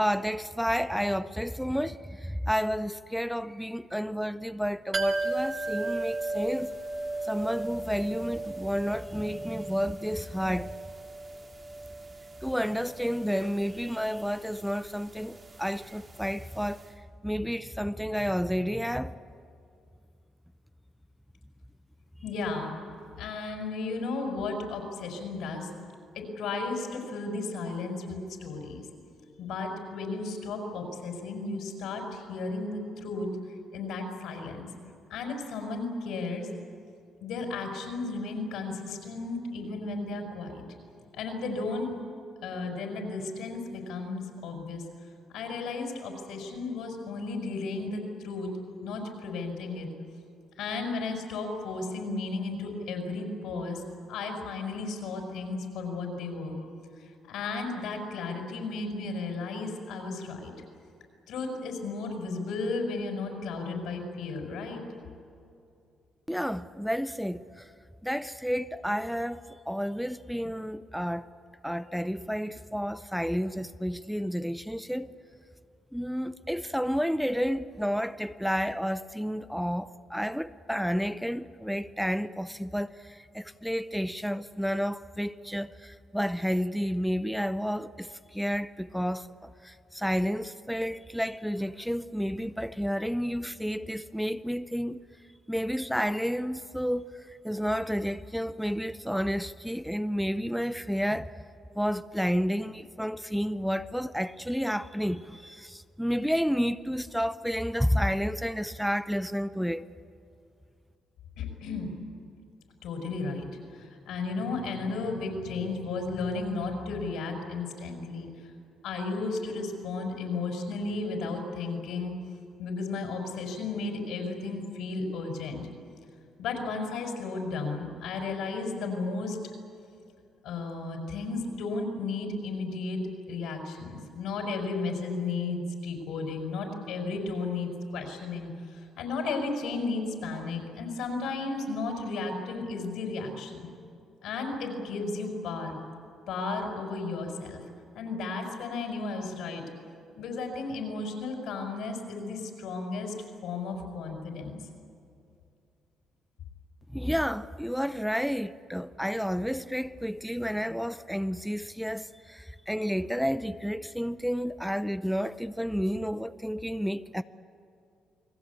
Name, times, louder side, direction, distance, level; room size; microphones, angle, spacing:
voice 1, 0.0-6.7 7.2-10.7 12.4-16.8 17.2-19.2 66.3-67.7 68.0-71.3 71.6-75.1 75.9-95.0 95.5-101.3 101.7-109.9 156.9-167.2, equal, ahead, 0.7 m, -31 dB
sound 1, 4.9-16.5 16.8-16.9, right 2 dB, 35° right, 2.6 m, -36 dB
voice 2, 22.2-22.7 23.2-25.7 26.1-28.8 29.4-33.3 33.7-34.7 35.1-36.5 37.2-40.6 41.1-41.9 42.4-44.8 45.3-48.5 48.8-49.9 50.6-53.8 54.1-56.6 57.0-60.5 61.3-64.8 111.4-111.9 112.8-118.5 118.8-122.1 122.6-125.6 126.4-129.4 130.4-133.0 133.3-143.7 144.2-145.8 146.3-147.6 147.9-149.6 150.2-153.1 153.4-154.6, left 3 dB, 85° left, 5.7 m, -34 dB
29.0 x 20.0 x 8.5 m
cardioid pair, 90°, 0 cm